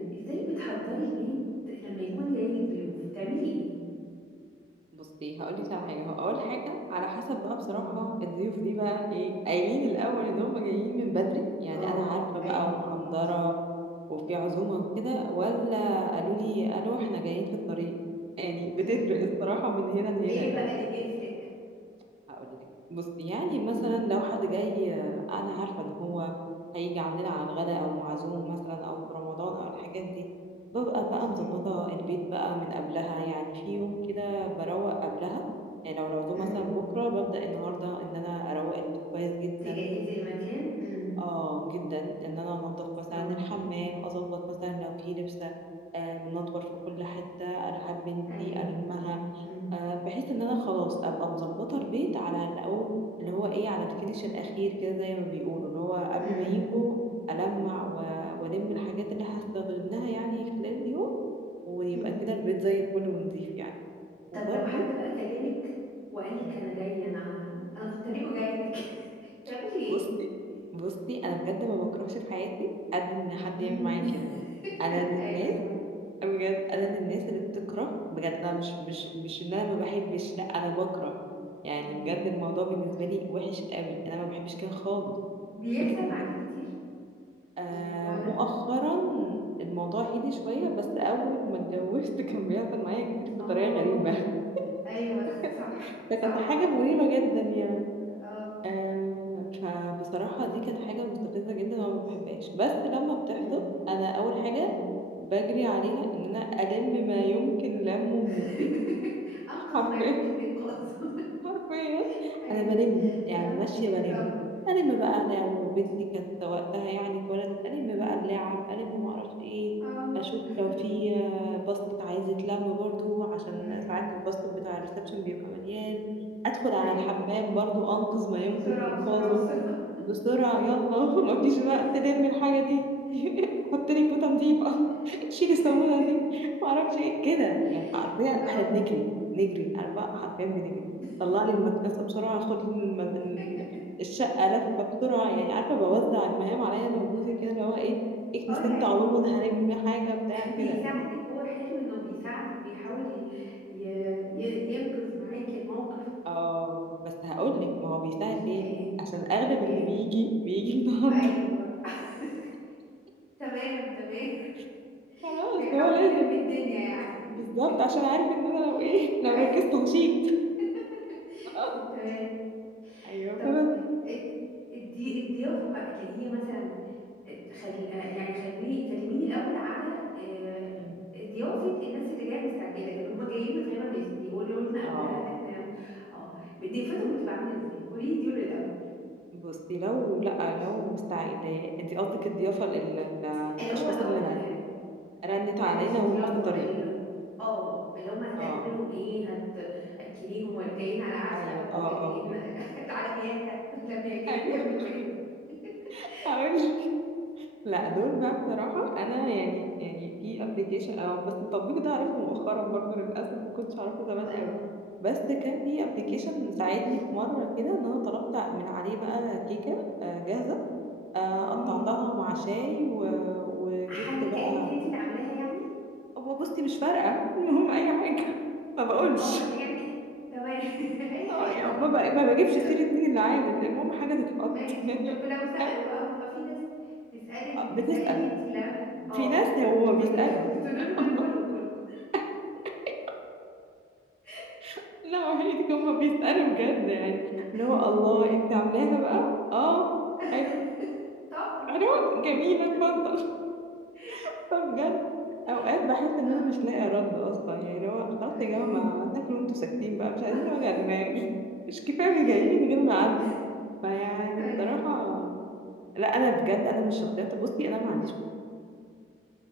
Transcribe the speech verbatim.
إزاي بتحضّري البيت لمّا يكون جاي لِك ضيوف، بتعملي إيه؟ بُصّي، هاقول لِك على حاجة، هو أول حاجة على حسب بقى بصراحة الضيوف دي بقى إيه، قايلين الأول إن هم جايين من بدري، يعني أنا آه، عارفة بقى تمام. ومحضّرة وفي عزومة وكده والّا قالوا لي ألو إحنا جايين في الطريق، يعني بتفرق الصراحة من هنا لهنا إيه بقى يعني. اللي بيفرق؟ هاقول لِك، بُصّي، يعني مثلًا لو حد جاي أنا عارفة إن هو هييجي عندنا على الغدا أو معزوم مثلًا أو في رمضان أو الحاجات دي، بابقى بقى مضبّطة البيت بقى من قبلها، يعني في يوم كده باروّق قبلها، يعني لو العزومة مثلًا إمم. بُكرة، بابدأ النهارده إن أنا أروّق البيت كويس جدًا. تجهّزي المكان؟ إمم. آه جدًا، إن أنا أنضّف مثلًا آه. الحمام، أضبّط مثلًا لو في لبسة آآ منطوَر في كل حتّة، ألعاب بنتي أيوه. ألمّها، إمم. آآ بحيث إن أنا خلاص أبقى مضبّطة البيت على الأول اللي هو إيه، على الfinish الأخير كده زي ما بيقولوا، اللي هو قبل ما إمم. ييجوا ألمّع و وألِم الحاجات اللي هاستخدمها يعني خلال اليوم، ويبقى كده البيت زي الفل ونضيف يعني. طب لو وبرضه حد بقى كلمِك وقال لِك أنا جاي أنا أنا في الطريق وجاي لِك، تعملي إيه؟ بُصّي، بُصّي أنا بجد ما باكرهش في حياتي قد إن حد يعمل معايا كده. أنا من الناس أيوه. بجد أنا من الناس اللي بتكره بجد أنا مش مش مش إن أنا ما باحبش، لأ أنا باكره، يعني بجد الموضوع بالنسبة لي وِحِش أوي، أنا ما باحبش كده خالص. فكرة بيحصل معاكِ كتير آآ الموضوع ده؟ مؤخرًا الموضوع هدي شوية، بس أول ما اتجوزت كان بيحصل معايا كتير بطريقة غريبة. آه. أيوه صح، فكانت حاجة صح. مريبة جدًا يعني. آه. آآ فبصراحة دي كانت حاجة مستفزة جدًا وأنا ما باحبهاش، بس لمّا بتحصل إمم. أنا أول حاجة باجري عليها إن أنا ألِم ما يمكن لَمُّه من البيت. أنقذ ما حرفيًا، يمكن إنقاذه. حرفيًا أنا أيوه. بالِم، يعني ماشية بالِم، آه. ألِم بقى لو بنتي كانت وقتها يعني اتولدت، ألِم بقى اللعب، ألِم ما أعرفش إيه، آه. أشوف لو في باسكت عايز يتلَم برضه عشان إمم. ساعات الباسكت بتاع الreception بيبقى مليان، أدخل على أيوه. الحمام برضه أنقذ ما يمكن بسرعة، بسرعة، إنقاذه، بسرعة. بسرعة يالّا ما فيش وقت نلِم الحاجة دي، حُطّي لي فوطة نضيفة، شيلي الصابونة دي، ما أعرفش إيه، كده، يعني حرفيًا إحنا آه. بنجري، بنجري، عارفة حرفيًا بنجري، طلّع لي المكنسة بسرعة، خُد الم ال الشقة لَفّة بسرعة، يعني عارفة باوزّع المهام عليّا أنا وجوزي كده اللي هو إيه، آه، اكنس أنت يعني عمومًا هالِم حاجة بتاع كده. بيساعدِك، هو حلو إنه بيساعدِك، بيحاول ي ي ي ينقذ معاكِ الموقف. آه، بس هاقول لِك ما هو بيساعد ليه، إيه؟ عشان أغلب اللي إيه؟ بييجي، بييجي متأخر. أيوه. تمام، تمام. خلاص هو بيحاول لازم. يلِم الدنيا يعني. بالضبط، عشان عارف إن أنا لو إيه، لو ركزت هاشيط. تمام. أيوه، طب فبس. ال الضي الضيافة بقى اللي هي مثلًا ات خل آآ يعني خلّي كلميني الأول على آآ إمم. ضيافة الناس اللي جاية مستعجلة، اللي هم جايين من غير ما يس يقولوا لنا قبلها إن آه. إحنا آه، ضيافتهم بتبقى عاملة إزاي؟ قولي لي دول الأول. بُصّي، لو لأ، لو مستع ال أنتِ قصدِك الضيافة ال ال ال اللي هو الأشخاص اللي آه، ر ال رنِّت ما مش علينا وهم في الضيافة الطريق. ال آه، اللي هم هتعملوا آه. لهم إيه، هتأكّليهم والّا جايين على عشا أيوه، آه، والّا آه، جايين آه. على بياتة والّا م جايين أيوه. يعملوا إيه؟ هاقول لِك لأ، دول بقى بصراحة أنا يعني يعني في application أو بس التطبيق ده عرفته مؤخرًا برضه للأسف ما كنتش أعرفه زمان أوي، بس كان في application ساعدني في مرّة كده إن أنا طلبت من عليه بقى كيكة آآ جاهزة، آآ إمم. قطّعتها مع شاي و وجِبت حاجة كإنِّك بقى أنتِ اللي عاملاها يعني؟ هو بُصّي مش فارقة، المهم أي حاجة ما باقولش. آه، يعني تمام. أي آه، يعني حاجة. ما ب ما باجيبش سيرة مين اللي عامل، المهم حاجة تتحط ماشي، يعني طب لو سألوا بقى هم في ناس تسألِك آه، بتسألِك بتسأل، أنتِ اللي عاملة في آه، ناس هو فتقول بيسألوا. تقولي لهم لأ كُلّه، كُلّه. لأ وحياتِك هُم بيسألوا بجد يعني، اللي هو الله أنتِ عاملاها بقى؟ آه، حلو، طبعًا، حلوة، طبعًا. جميلة، اتفضل. فبجد أوقات باحس إن أنا مش آه. لاقية رَد أصلًا، يعني اللي هو خلاص يا جماعة ما تاكلوا وأنتم ساكتين بقى، مش عايزين وجع دماغ، مش كفاية جايين من غير ميعاد، فيعني أيوه. بصراحة لأ أنا بجد أنا من الشخصيات بُصّي أنا ما عنديش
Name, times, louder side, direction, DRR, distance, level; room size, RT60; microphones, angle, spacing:
voice 1, 0.0-1.4 1.7-3.7 7.7-7.9 11.7-12.7 13.0-13.1 18.8-19.2 20.2-21.3 23.6-23.9 31.2-31.6 36.3-36.6 39.6-41.1 43.1-43.4 48.3-48.7 49.4-49.7 56.1-56.5 61.9-62.2 64.3-65.7 66.1-70.0 73.4-75.7 77.5-77.7 81.8-82.2 85.5-86.2 86.5-86.6 87.7-88.3 93.4-94.2 94.8-95.9 96.2-96.8 98.1-98.5 103.3-103.6 104.5-104.8 108.3-111.1 112.1-112.2 112.4-112.7 113.3-113.6 114.1-114.3 115.2-115.6 119.8-120.2 123.5-123.9 126.8-127.1 128.5-129.5 137.3-137.4 137.9-138.0 138.4-138.7 141.1-141.2 143.4-143.5 148.5-149.0 150.3-156.1 157.4-157.7 158.5-158.8 159.6-159.8 161.1-162.5 163.4-164.6 165.2-167.1 169.2-169.5 171.3-171.5 171.9-172.3 172.8-173.6 174.0-174.2 174.7-176.7 177.2-180.7 181.1-188.7 193.6-194.5 195.6-196.9 197.4-203.6 203.8-205.0 206.0-206.3 207.9-208.0 214.2-214.5 216.0-216.2 221.3-221.8 223.9-225.7 229.2-229.8 230.3-231.7 232.6-232.7 234.5-234.8 235.1-236.6 237.1-239.4 240.0-240.3 240.6-242.0 244.2-244.4 247.5-247.9 250.2-250.5 251.3-251.9 253.9-254.1 255.5-255.6 256.2-256.5 258.3-258.8 260.3-260.4 262.4-262.5 263.2-263.3 264.4-264.7, equal, 5° left, -11 dB, 0.9 m, -34 dB
voice 2, 4.9-13.6 14.1-17.9 18.4-20.5 22.3-22.6 22.9-26.3 26.7-30.3 30.7-35.4 35.8-39.8 41.2-45.5 45.9-49.2 49.7-52.9 53.2-57.0 57.3-61.1 61.7-63.7 64.3-64.8 66.4-66.5 69.9-70.0 70.7-74.3 74.8-75.6 76.2-77.4 77.7-81.1 81.6-85.2 86.0-86.3 87.6-94.2 95.4-95.5 95.8-97.9 98.6-104.7 105.2-108.7 109.7-110.2 111.4-114.2 114.7-119.7 120.1-126.0 126.4-129.4 130.0-139.0 139.3-140.9 141.2-143.6 144.0-148.0 148.3-150.9 156.3-158.7 159.1-161.3 165.2-166.3 167.3-170.3 171.5-171.8 173.0-173.7 180.7-181.0 184.8-185.2 189.3-194.4 195.2-196.7 198.4-198.7 201.3-202.5 204.3-204.6 205.9-206.9 207.4-214.5 215.0-220.6 221.1-224.7 226.2-228.3 228.8-229.4 231.3-234.5 234.8-235.1 235.6-235.7 237.6-238.2 239.1-240.5 241.0-241.2 242.1-242.2 244.6-247.2 247.5-249.9 250.3-250.6 251.7-253.2 254.1-255.0 255.5-261.3 261.7-263.2 263.8-265.4 265.9-268.2, right 2 dB, 35° right, 3 dB, 0.3 m, -29 dB
3.4 x 3.1 x 4.1 m, 2.3 s
head